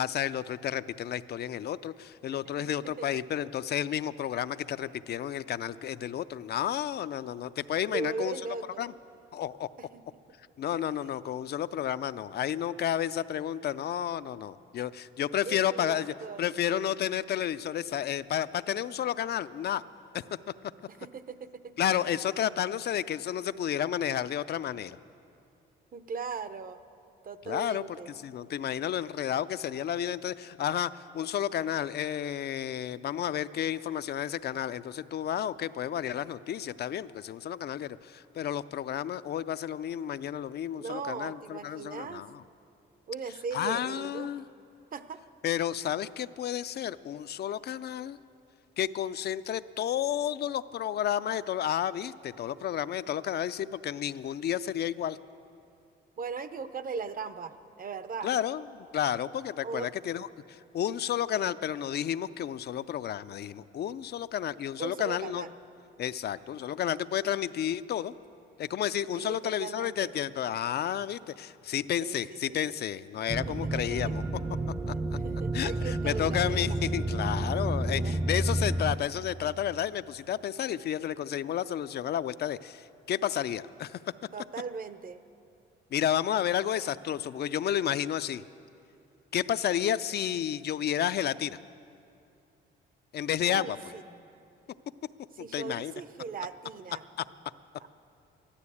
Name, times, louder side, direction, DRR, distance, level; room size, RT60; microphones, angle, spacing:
voice 1, 0.0-8.4 8.8-8.9 9.3-9.7 10.6-19.8 20.1-20.2 21.8-25.0 27.5-42.4 43.5-44.4 45.4-48.2 48.8-55.2 58.2-65.4 66.0-68.1 68.6-74.2 74.9-75.0 75.5-84.0 85.9-88.4 89.3-91.6 93.1-93.8 95.4-95.9, left 10 dB, 55° left, 14 dB, 0.4 m, -31 dB
voice 2, 2.6-3.2 7.7-8.9 9.8-10.0 15.4-16.4 20.9-21.7 25.9-26.8 27.2-28.1 40.8-42.2 43.1-44.3 44.9-45.2 56.2-58.3 59.6-59.9 64.8-65.5 69.2-70.1 72.0-72.4 72.7-72.8 73.5-74.1 75.2-76.6 77.9-78.2 84.3-85.2 93.5-94.0 95.4-97.0 97.8-97.9, right 5 dB, 45° right, 12 dB, 0.7 m, -39 dB
sound 1, 73.3-79.0, right 1 dB, 15° right, 0.6 m, -30 dB
13.0 x 11.5 x 8.4 m, 2.6 s
cardioid pair, 90°, 20 cm